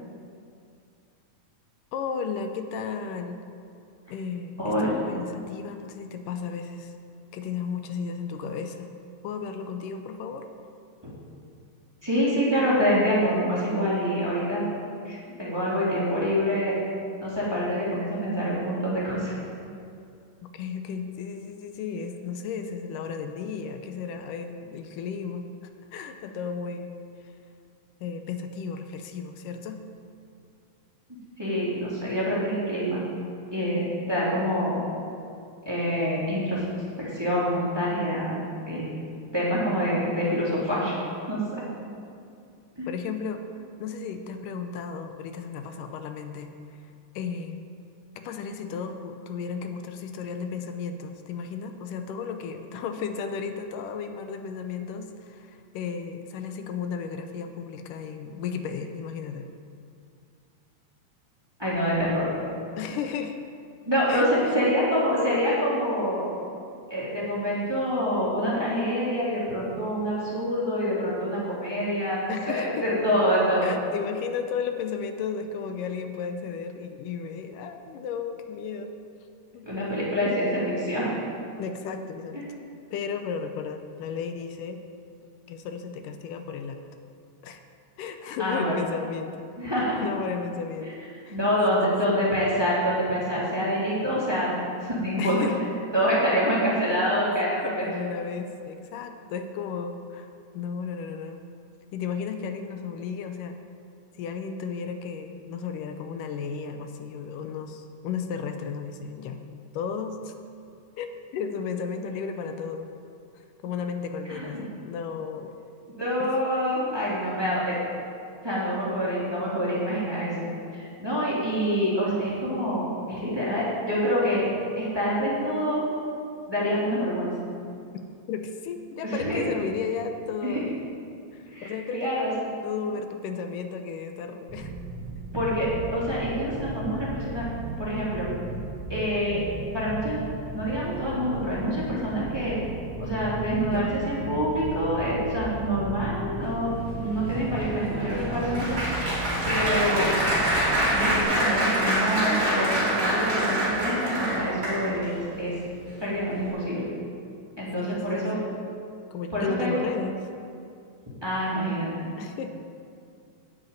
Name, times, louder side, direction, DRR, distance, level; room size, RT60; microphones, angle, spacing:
voice 1, 1.9-3.4 4.1-6.9 7.3-8.9 9.2-10.5 20.5-25.5 25.9-26.9 28.0-29.8 42.9-43.4 43.8-46.5 47.2-47.6 48.2-59.5 62.8-63.4 64.1-64.6 72.3-72.9 73.6-79.0 79.5-79.7 81.6-82.5 82.9-84.8 85.5-86.8 87.4-87.6 88.0-89.5 90.0-91.0 91.3-91.4 91.7-92.0 95.2-95.6 97.6-100.3 100.5-101.4 101.9-103.6 104.2-109.4 109.7-110.3 111.0-112.9 113.6-115.5 116.2-116.3 128.3-130.8 131.3-132.1 132.5-134.7 143.7-143.9 145.8-145.9 157.8-158.5 159.1-160.2 162.2-162.6, left 6 dB, 85° left, 7 dB, 2.3 m, -34 dB
voice 2, 4.6-5.0 12.0-14.6 15.0-16.8 17.2-19.4 31.4-33.0 33.5-34.8 35.6-36.6 37.0-38.4 38.7-38.9 39.3-41.0 41.3-41.6 42.8-42.9 61.6-62.3 63.9-66.3 66.9-73.7 79.6-81.2 88.4-88.8 89.6-90.0 90.8-90.9 91.3-95.4 95.9-97.8 114.3-114.6 115.9-117.8 118.4-120.3 120.7-124.5 124.7-125.8 126.5-127.3 129.0-129.4 130.4-130.6 131.5-132.3 135.3-137.5 137.8-138.3 138.9-139.4 139.7-140.2 140.5-142.6 143.0-146.7 147.0-148.8 149.4-150.2 150.9-155.5 156.0-156.9 157.6-158.4 159.3-159.9 161.2-162.1, equal, 10° right, -8 dB, 2.5 m, -26 dB
sound 1, 134.5-151.2, right 2 dB, 60° right, 3.4 m, -36 dB
Applause, 146.8-155.1 155.8-156.0 156.3-156.5, right 1 dB, 25° right, 3.3 m, -26 dB
9.8 x 7.9 x 8.9 m, 2.4 s
omnidirectional pair, 3.7 m